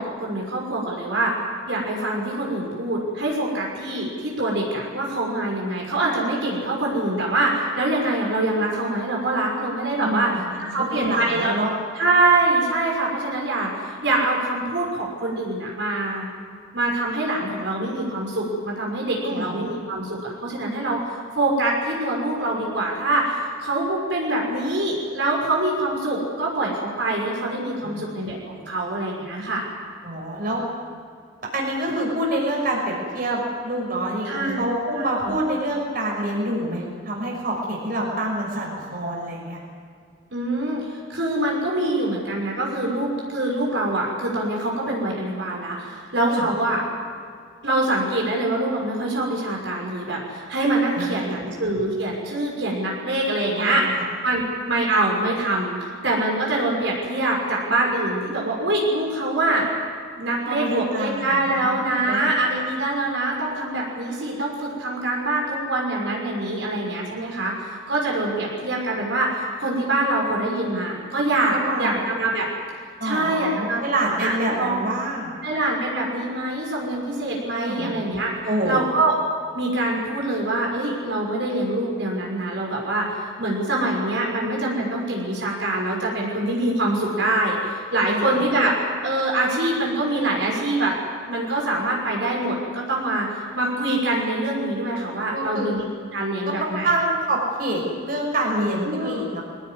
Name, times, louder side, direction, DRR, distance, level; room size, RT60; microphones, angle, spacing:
voice 1, 0.0-1.3 1.7-10.3 10.6-11.5 11.9-16.3 16.7-21.0 21.3-29.6 34.2-34.6 34.9-35.3 40.3-46.8 47.6-53.8 54.2-59.7 60.2-72.5 73.0-73.8 74.2-74.8 75.4-78.3 78.6-79.2 79.5-83.1 83.4-88.7 89.0-91.0 91.3-95.8 96.1-96.9 98.8-99.2, right 2 dB, 65° right, -2 dB, 6.1 m, -24 dB
voice 2, 10.0-11.7 19.2-19.5 27.8-28.0 30.0-30.6 31.5-39.6 46.3-46.5 51.0-51.1 53.5-53.9 60.4-62.2 71.5-72.0 73.0-75.4 77.7-78.0 78.4-78.8 88.0-88.4 95.3-95.7 96.6-99.4, right 1 dB, 50° right, -2 dB, 6.2 m, -26 dB
23.5 x 18.0 x 9.8 m, 2.2 s
head